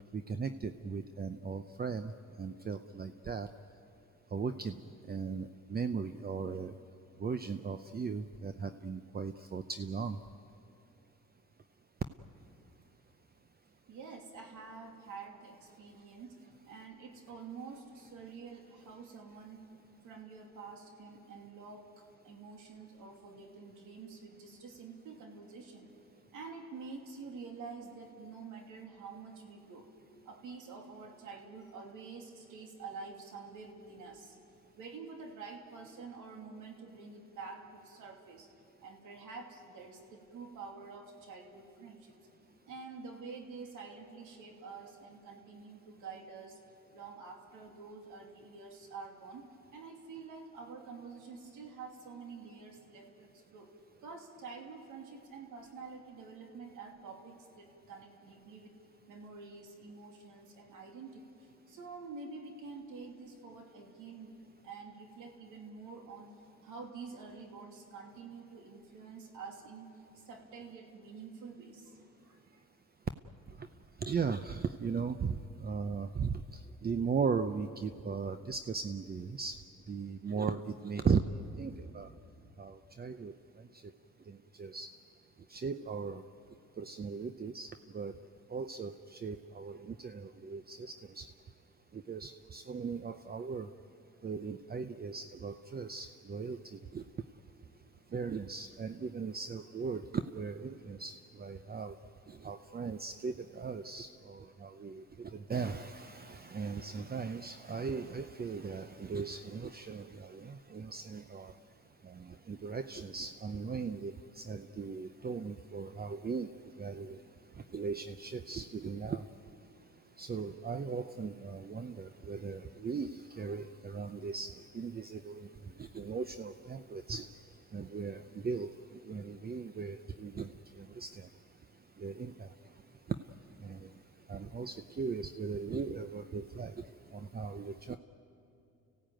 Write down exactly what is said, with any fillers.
We connected with an old friend and felt like that awakened a memory or a version of you that had been quiet for too long. Yes, I have had the experience, and it's almost surreal how someone from your past can unlock emotions or forgotten dreams with just a simple conversation. And it makes you realize that no matter how much we grow, a piece of our childhood always stays alive somewhere within us, waiting for the right person or moment to bring it back to the surface. And perhaps that's the true power of childhood friendships and the way they silently shape us and continue to guide us long after those early years are gone. And I feel like our conversation still has so many layers left to explore because childhood friendships and personality development are topics that connect deeply with memories, emotions, and identity. So maybe we can take this forward again and reflect even more on how these early bonds continue to influence us in subtle yet meaningful ways. Yeah, you know, uh, the more we keep uh, discussing this, the more it makes me think about how childhood friendship didn't just shape our personalities, but also shape our internal belief systems. Because so many of our early ideas about trust, loyalty, fairness, and even self-worth were influenced by how our friends treated us or how we treated them. And sometimes I, I feel that those emotional, uh, you know, innocent or uh, interactions unknowingly set the tone for how we evaluate relationships even now. So I often uh, wonder whether we carry around these invisible emotional templates that were built when we were too young to understand their impact. And I'm also curious whether you ever reflect on how your child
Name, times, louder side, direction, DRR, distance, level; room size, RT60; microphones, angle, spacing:
voice 1, 0.1-2.1 2.4-3.5 4.3-4.7 5.1-6.7 7.2-10.2 73.6-73.7 74.0-79.6 79.9-82.1 82.6-83.3 84.3-84.9 85.5-86.2 86.8-88.2 88.5-91.3 91.9-93.7 94.2-97.0 98.1-102.0 102.3-111.5 112.0-116.5 116.8-117.2 117.7-119.2 120.2-125.5 125.8-127.3 127.7-131.3 132.0-132.5 133.6-133.9 134.3-136.8 137.1-138.0, right 5 dB, 30° right, 10 dB, 0.7 m, -38 dB
voice 2, 13.9-19.6 20.0-21.9 22.2-25.8 26.3-29.9 30.2-34.4 34.7-38.5 38.8-42.2 42.7-46.6 46.9-49.5 49.7-53.7 54.0-58.7 59.1-64.3 64.6-66.3 66.6-69.9 70.1-72.6, right 4 dB, 85° right, 2 dB, 2.9 m, -48 dB
30.0 x 16.0 x 9.1 m, 2.8 s
cardioid pair, 90°, 30 cm